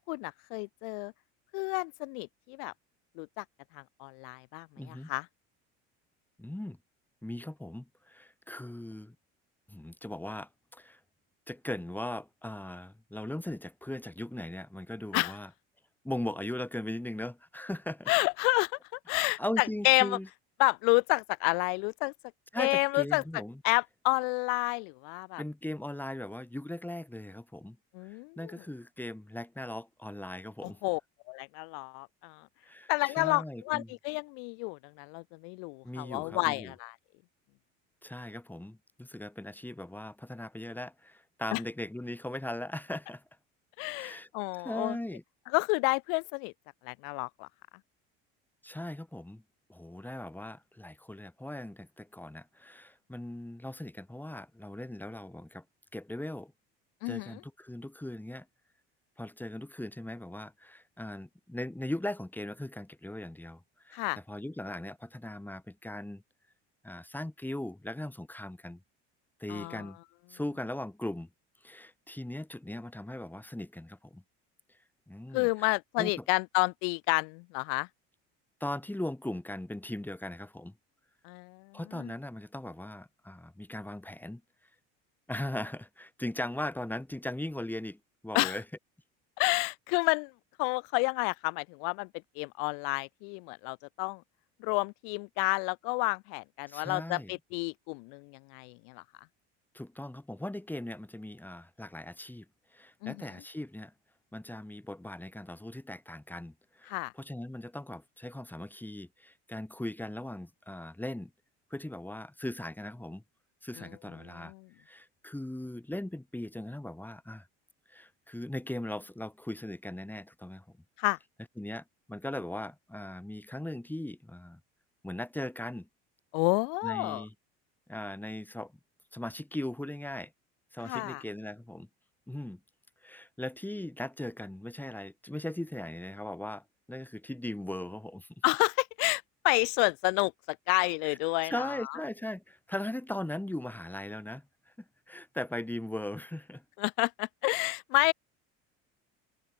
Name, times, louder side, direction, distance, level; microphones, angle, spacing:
voice 1, 0.1-1.1 1.5-2.7 3.2-3.4 3.7-5.2 15.1-15.3 18.1-20.2 20.6-22.1 22.6-23.2 23.6-25.4 27.9-28.5 30.6-31.0 31.3-32.4 32.9-36.9 41.5-41.6 43.8-45.0 45.5-46.5 46.8-47.5 57.0-57.4 63.9-64.2 69.5-69.9 75.3-77.9 81.2-81.6 82.0-82.1 88.3-88.6 89.4-90.3 90.6-92.1 92.4-94.2 94.6-99.0 103.0-103.2 106.9-107.1 113.8-113.9 114.2-114.6 121.0-121.2 126.3-127.2 130.8-131.2 138.4-141.7 146.8-148.1, left 40 dB or more, 70° left, 1.5 m, -30 dB
voice 2, 4.8-5.1 6.4-6.8 7.2-9.2 9.7-11.0 11.5-15.5 16.0-18.1 19.4-20.3 22.5-23.6 25.4-27.8 28.4-30.8 32.6-33.9 35.8-36.7 38.0-43.2 43.9-45.2 48.6-49.4 49.7-55.6 55.9-56.5 57.1-58.5 59.2-66.2 66.8-68.8 69.4-70.0 70.3-71.3 71.6-74.2 75.1-76.2 78.6-80.7 81.7-84.4 85.3-88.0 88.2-88.6 96.7-97.3 99.7-102.5 102.7-103.9 104.3-111.3 111.7-113.2 113.6-114.5 114.9-117.5 117.9-120.6 121.6-124.6 125.0-125.9 126.8-127.3 127.9-128.7 129.1-130.3 130.7-131.9 132.3-132.6 133.0-138.3 141.0-141.2 141.4-144.4 145.1-146.6, left 1 dB, 5° left, 2.3 m, -39 dB
hypercardioid pair, 80°, 35 cm